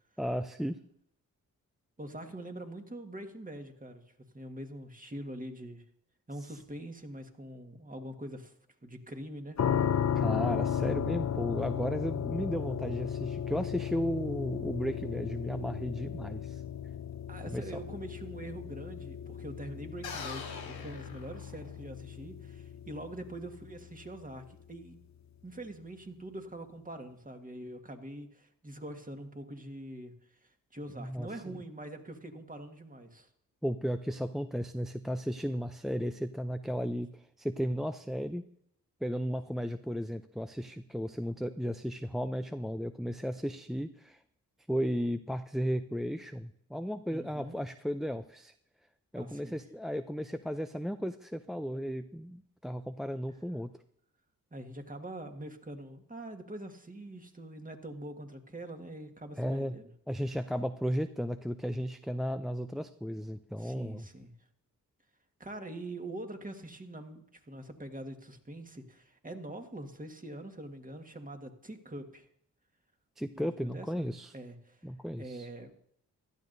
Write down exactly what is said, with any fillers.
Ah, sim. Ozark me lembra muito Breaking Bad, cara. Tipo assim, é o mesmo estilo ali de. É um suspense, mas com alguma coisa tipo de crime, né? Cara, sério mesmo, pô. Agora me deu vontade de assistir. Que eu assisti o, o Breaking Bad, me amarrei demais. Ah, essa- eu Começou. cometi um erro grande, porque eu terminei Breaking Bad, e foi uma das melhores séries que eu já assisti, e logo depois eu fui assistir Ozark. E, infelizmente, em tudo eu ficava comparando, sabe? Aí eu acabei desgostando um pouco de, de Ozark. Não é Nossa. ruim, mas é porque eu fiquei comparando demais. O pior é que isso acontece, né? Você tá assistindo uma série, aí você tá naquela ali. Você terminou a série, pegando uma comédia, por exemplo, que eu assisti, que eu gostei muito de assistir How I Met Your Mother. Eu comecei a assistir, foi Parks and Recreation, alguma coisa. Ah, Uhum. acho que foi o The Office. Eu comecei, Assim. aí eu comecei a fazer essa mesma coisa que você falou, e tava comparando um com o outro. Aí a gente acaba meio ficando, ah, depois eu assisto, e não é tão boa quanto aquela, né? E acaba se É, perdendo. a gente acaba projetando aquilo que a gente quer na- nas outras coisas. Sim, Então, sim. Cara, e o outro que eu assisti, na, tipo, nessa pegada de suspense, é nova, lançou esse ano, se eu não me engano, chamada Teacup. Já Teacup, ouviu não dessa? conheço. É, Não conheço.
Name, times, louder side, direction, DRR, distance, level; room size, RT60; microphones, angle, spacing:
voice 1, 0.2-0.8 10.1-16.6 17.4-17.8 31.0-31.6 33.6-38.4 39.0-44.2 44.7-48.5 49.1-53.7 59.4-59.7 60.1-64.1 73.2-74.3 74.8-75.5, equal, ahead, 9 dB, 0.4 m, -34 dB
voice 2, 2.0-4.0 4.3-5.8 6.3-8.5 8.8-9.6 10.0-10.1 17.3-25.0 25.4-30.1 30.4-33.3 47.1-47.6 49.2-49.6 54.5-59.9 63.6-64.3 65.4-72.3 73.3-74.0 74.3-74.9 75.2-75.7, right 1 dB, 20° right, 5 dB, 1.7 m, -44 dB
sound 1, 9.6-24.4, left 8 dB, 50° left, 0.6 m, -35 dB
sound 2, 20.0-22.0, left 5 dB, 80° left, 2.5 m, -42 dB
15.5 x 11.5 x 2.7 m, 0.69 s
supercardioid pair, 40°, 37 cm